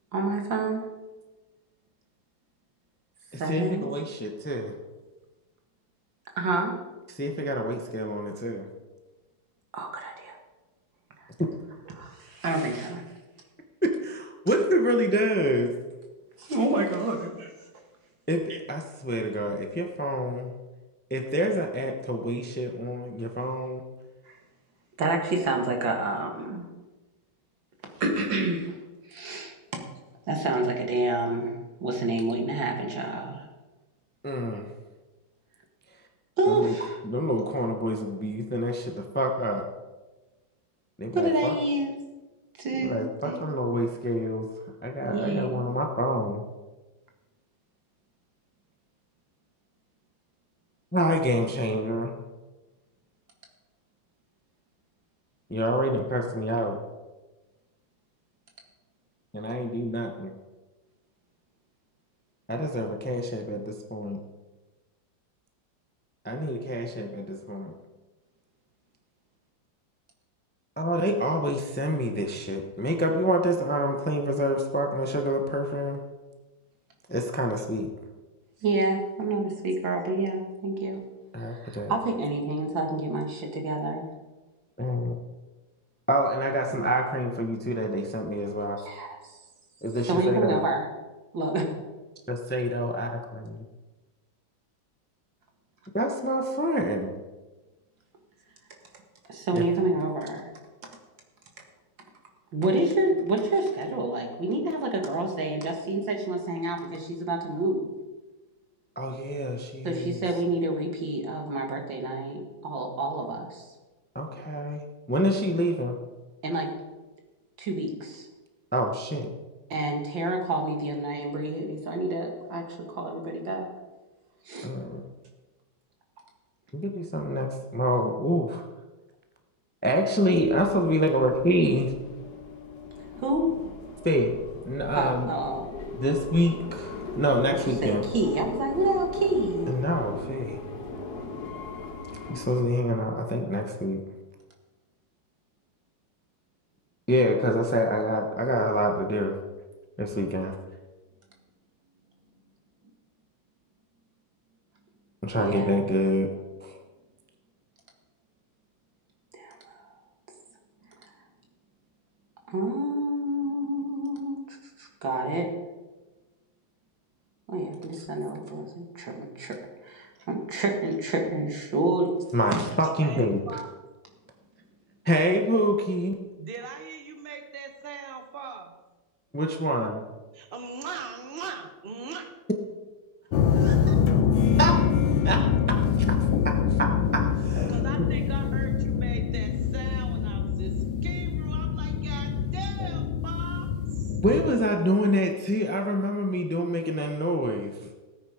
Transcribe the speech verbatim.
On my phone? See if it can weight shit too. Huh? See if it got a weight scale on it too. Oh, good idea. I don't think so. What if it really does? Oh my god. If I swear to God, if your phone, if there's an app to weigh shit on your phone, that actually sounds like a um. that sounds like a damn what's the name waiting to happen, child. Mm. Them, them little corner boys would be using that shit the fuck up. They what did I use? To like fuck them little weight scales. I got yeah. I got one on my phone. Not a game changer. You already cursed me out. And I ain't do nothing. I deserve a cash app at this point. I need a cash app at this point. Oh, they always send me this shit. Makeup, you want this um Clean Reserve Sparkling Sugar Perfume? It's kind of sweet. Yeah, I'm not a sweet girl, but yeah, thank you. Uh, I'll take anything so I can get my shit together. Mm. Oh, and I got some eye cream for you too that they sent me as well. Yes. Is this so Shiseido? Over. Look. Shiseido eye cream. That's my friend. So when are you coming over? What is your what's your schedule like? We need to have like a girls' day, and Justine said she wants to hang out because she's about to move. Oh yeah, she. So she said we need a repeat of my birthday night, all all of us. Okay. When is she leaving? In like two weeks. Oh shit. And Tara called me the other night and Bree hit me, so I need to actually call everybody back. Um, give me something next. No, oof. Actually, I'm supposed to be like a repeat. Who? Faye. Um, oh. This week. No, next you weekend. Said Key. I was like, no, Key. No, Faye. You're supposed to be hanging out, I think, next week. Yeah, because I said I got I got a lot to do this weekend. I'm trying yeah. to get that good. Um, got it. Oh yeah, this I know it was a trip, trip. I'm tripping, tripping, short. My fucking baby. Hey, Pookie. Did I hear you make that sound for? Which one? Um, mwah, Because I think I heard you make that sound when I was in Gabriel. I'm like, God damn, Bob. Where was I doing that too? I remember me doing making that noise.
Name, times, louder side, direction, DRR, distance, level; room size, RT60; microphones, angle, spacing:
voice 1, 0.1-0.8 3.4-3.9 6.4-6.8 9.7-10.4 11.2-11.3 11.9-13.0 16.4-17.5 18.5-18.6 24.3-24.4 25.0-26.7 28.0-28.8 29.1-29.8 30.3-33.5 36.4-37.0 41.1-42.0 42.6-43.4 45.0-45.7 78.6-81.0 81.5-84.1 88.8-89.4 90.1-90.9 91.3-91.7 99.3-100.5 102.5-107.9 109.8-113.7 116.4-116.7 117.6-118.3 119.7-123.7 124.5-124.7 133.2-133.5 134.9-135.6 137.8-139.7 155.3-155.8 159.3-159.7 162.5-165.5 167.5-169.6 169.8-172.2, right 2 dB, 70° right, 3 dB, 2.6 m, -28 dB
voice 2, 3.3-4.7 7.1-8.7 14.0-15.7 18.3-20.5 21.1-23.8 34.2-34.7 36.5-36.7 37.0-39.7 41.0-41.5 42.8-44.5 44.8-46.4 50.9-52.1 55.5-56.8 59.3-60.3 62.5-64.2 66.2-67.7 70.8-76.0 77.1-77.9 81.3-81.9 84.8-85.2 86.1-88.8 89.8-90.6 92.3-93.1 95.9-97.1 99.5-99.6 109.0-110.2 114.1-116.0 118.7-119.3 124.6-125.0 126.7-128.6 129.8-131.9 134.0-134.3 134.6-135.3 136.0-138.0 139.7-140.6 142.3-144.0 147.1-149.4 150.0-150.6 155.2-156.3 156.6-156.8 172.3-173.6 175.0-176.2 179.3-180.0 183.5-183.9 184.6-184.7 185.2-185.4 186.0-186.2 186.4-187.7 188.0-188.1 194.2-197.7, equal, 10° left, 4 dB, 0.7 m, -27 dB
sound 1, 130.3-142.6, left 3 dB, 55° left, 1.9 m, -38 dB
voice 3, 173.0-173.7 176.3-178.7 180.3-182.3 187.7-190.8 191.0-194.1, right 6 dB, 35° right, 7 dB, 1.1 m, -40 dB
sound 2, 183.3-194.5, left 8 dB, 85° left, 1.5 m, -25 dB
16.5 x 9.2 x 5.0 m, 1.2 s
omnidirectional pair, 2.1 m